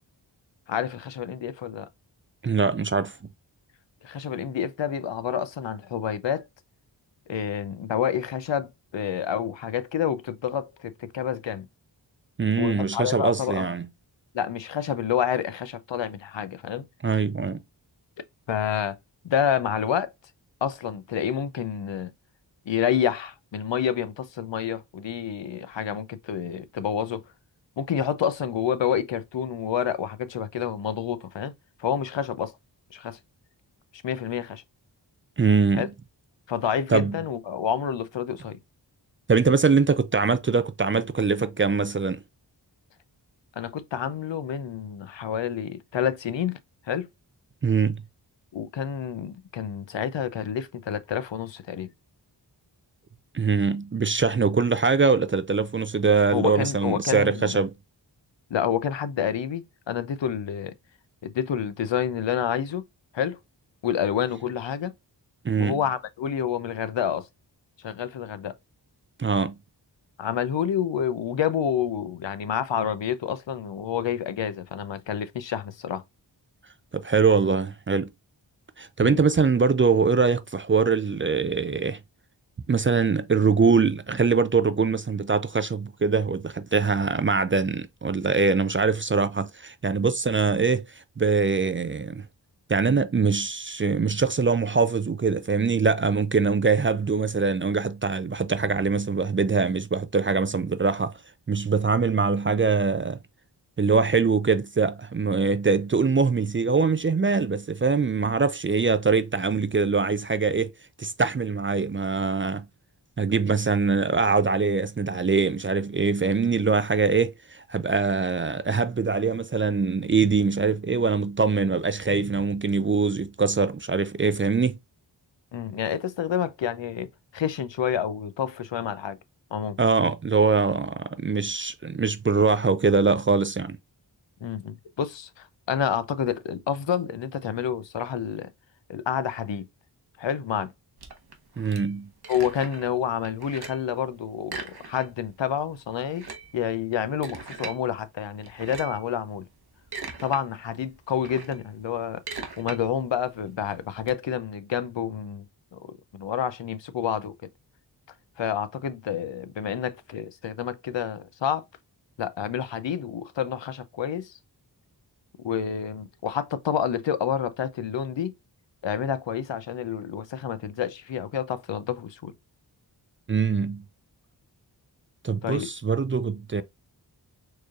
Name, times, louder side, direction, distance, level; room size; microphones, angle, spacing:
voice 1, 0.7-1.9 4.0-6.5 7.3-11.7 12.6-13.7 14.3-16.9 18.5-19.0 19.2-20.1 20.6-22.1 22.7-27.2 27.8-31.5 31.8-32.5 32.9-33.2 34.0-34.6 35.7-35.9 36.5-38.6 43.6-46.6 46.9-47.1 48.5-51.9 56.3-57.6 58.5-60.7 61.2-62.8 63.1-63.4 63.8-64.9 65.6-67.3 67.8-68.6 70.2-76.0 79.0-79.2 125.5-129.2 129.5-129.8 134.4-138.5 138.9-139.7 140.2-140.7 142.3-146.2 146.5-149.4 150.2-152.2 152.6-155.5 155.7-157.3 158.4-161.6 162.2-164.4 165.4-168.3 168.8-172.3 175.4-175.7, left 9 dB, 75° left, 0.6 m, -28 dB
voice 2, 2.4-3.2 12.4-13.9 17.0-17.6 35.4-35.9 36.9-37.2 39.3-42.2 47.6-48.0 53.3-57.7 65.4-65.8 69.2-69.6 76.9-78.1 78.8-82.0 82.7-92.3 92.7-101.2 101.5-103.2 103.8-110.7 111.0-112.7 113.2-124.8 129.8-133.8 141.6-142.1 173.3-173.8 175.2-176.6, right 4 dB, 30° right, 0.4 m, -23 dB
sound 1, 141.0-142.9 143.2-143.9 144.4-145.3 145.6-145.7 146.0-147.8 148.4-149.1 149.6-150.4 150.8-154.1, right 4 dB, 60° right, 1.0 m, -40 dB
4.6 x 3.1 x 2.3 m
wide cardioid pair, 50°, 45 cm